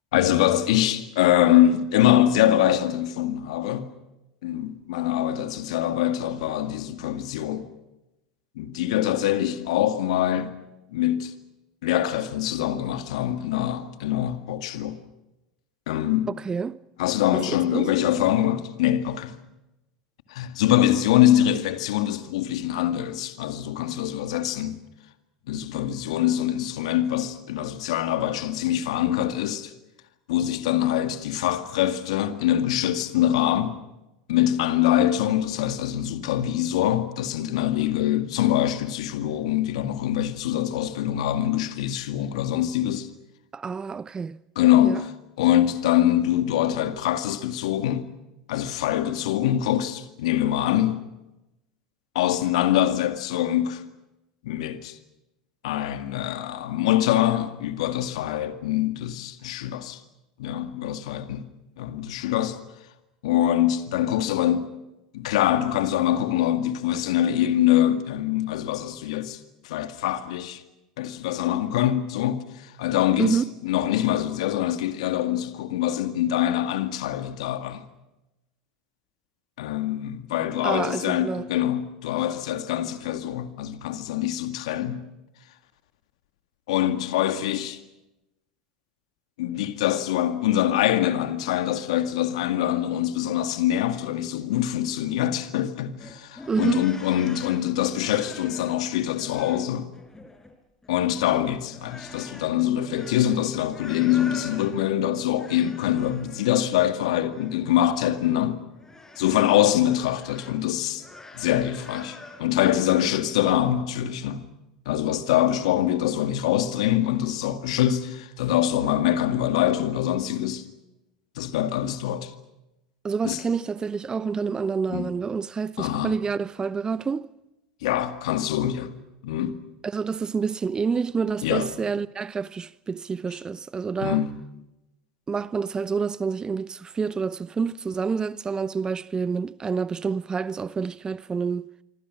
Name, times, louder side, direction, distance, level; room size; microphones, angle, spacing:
voice 1, 0.1-3.9 4.4-7.7 8.6-10.6 10.9-11.3 11.8-15.0 15.9-16.3 17.0-19.3 20.3-24.8 25.5-29.7 30.3-33.8 34.3-43.1 44.6-45.1 45.4-48.1 48.5-51.0 52.1-53.8 54.4-55.0 55.6-60.0 60.4-61.5 61.8-62.6 63.2-64.7 65.1-70.6 71.0-77.8 79.6-85.0 86.7-87.8 89.4-99.9 100.9-108.6 109.2-111.0 111.3-114.4 114.9-120.6 121.4-122.3 123.2-123.4 124.9-125.1 125.8-126.2 127.8-128.9 129.2-129.6 131.4-131.7 134.0-134.3, left 12 dB, 70° left, 2.0 m, -24 dB
voice 2, 16.3-16.8 17.3-17.9 43.5-44.4 44.8-45.0 73.2-73.4 80.6-81.5 96.5-96.9 123.0-127.3 129.8-134.2 135.3-141.7, right 5 dB, 20° right, 0.8 m, -28 dB
sound 1, 96.0-98.9 99.1-100.5 100.8-104.9 105.4-106.8 107.1-110.6 111.0-112.5 112.7-113.1, left 2 dB, 15° left, 4.9 m, -45 dB
26.5 x 25.5 x 6.3 m
hypercardioid pair, 80°, 4 cm